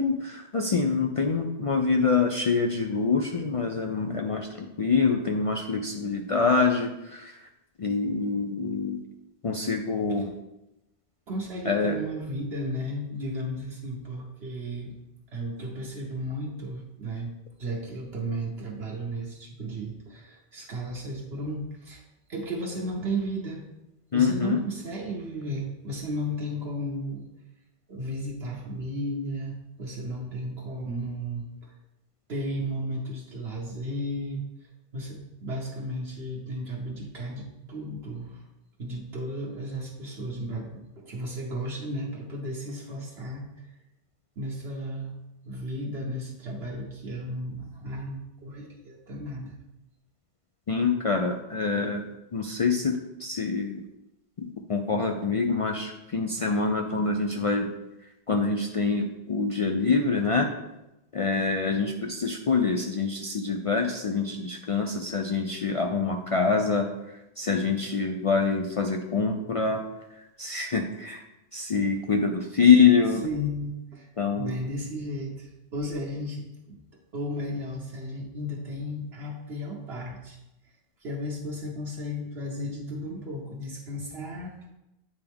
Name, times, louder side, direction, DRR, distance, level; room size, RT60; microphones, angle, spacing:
voice 1, 0.0-7.5 7.8-9.0 9.4-10.3 11.7-12.0 24.1-24.6 50.7-52.0 52.3-53.8 54.4-57.7 58.0-60.5 61.1-69.8 70.1-71.3 71.5-73.3 74.2-74.5, left 5 dB, 60° left, 2 dB, 0.3 m, -25 dB
voice 2, 11.3-14.9 15.3-22.0 22.3-23.6 24.1-27.2 27.9-31.7 32.3-34.5 34.9-38.4 38.8-43.7 44.4-45.2 45.5-49.6 73.2-74.1 74.4-76.8 77.1-80.4 81.0-84.7, equal, 70° right, -2 dB, 1.1 m, -34 dB
9.0 x 3.5 x 3.5 m, 0.92 s
omnidirectional pair, 1.1 m